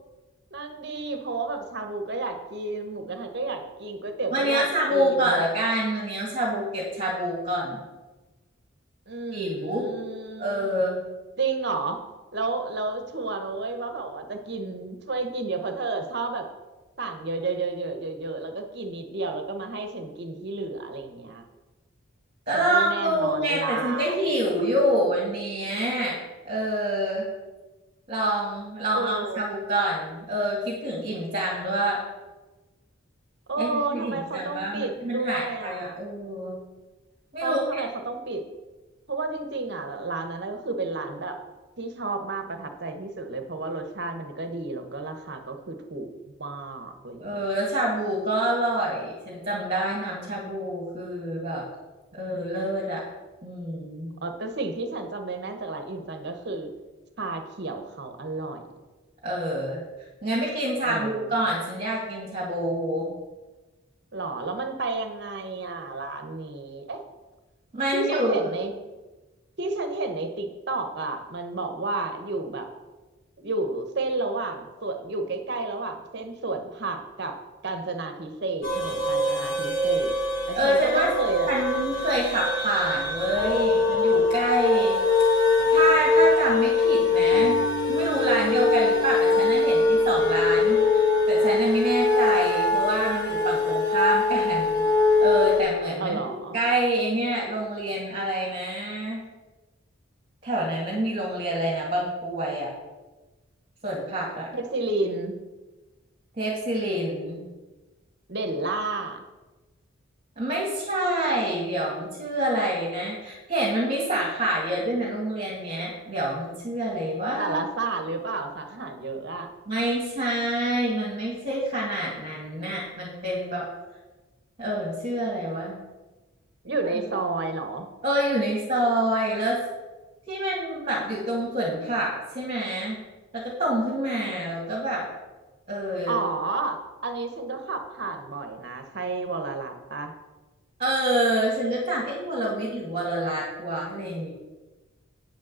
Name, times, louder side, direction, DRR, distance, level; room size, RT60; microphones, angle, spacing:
voice 1, 0.5-5.4 9.1-10.8 11.4-12.0 12.3-16.5 17.0-21.4 22.5-24.3 28.9-29.4 33.5-35.9 37.4-38.4 39.1-41.4 41.8-46.1 46.4-47.4 52.3-52.4 54.2-56.7 57.2-58.6 60.8-61.3 64.1-67.0 67.9-68.7 69.6-72.7 73.4-77.4 77.6-80.1 80.5-81.5 96.0-96.6 104.5-105.3 108.3-109.2 117.4-119.5 126.6-127.9 136.1-140.1, right 3 dB, 50° right, 6 dB, 1.0 m, -31 dB
voice 2, 4.3-7.8 9.3-9.9 10.4-11.0 22.5-26.2 26.4-27.3 28.1-32.0 33.6-36.6 37.3-37.8 47.2-51.6 52.2-53.0 53.4-54.1 59.2-59.8 60.2-63.1 67.7-68.4 80.5-81.1 81.5-85.0 85.7-87.6 87.9-94.8 95.2-96.2 96.5-99.2 100.4-102.7 103.8-104.5 106.4-107.4 110.4-117.6 119.7-123.7 124.6-125.8 126.9-127.1 128.0-129.6 130.3-133.0 133.3-135.1 135.7-136.1 140.8-144.3, right 1 dB, 30° right, -5 dB, 2.2 m, -27 dB
sound 1, 78.6-95.6, left 3 dB, 45° left, 1.9 m, -22 dB
Bass guitar, 87.3-91.3, right 2 dB, 60° left, 2.1 m, -36 dB
8.9 x 5.3 x 7.4 m, 1.2 s
head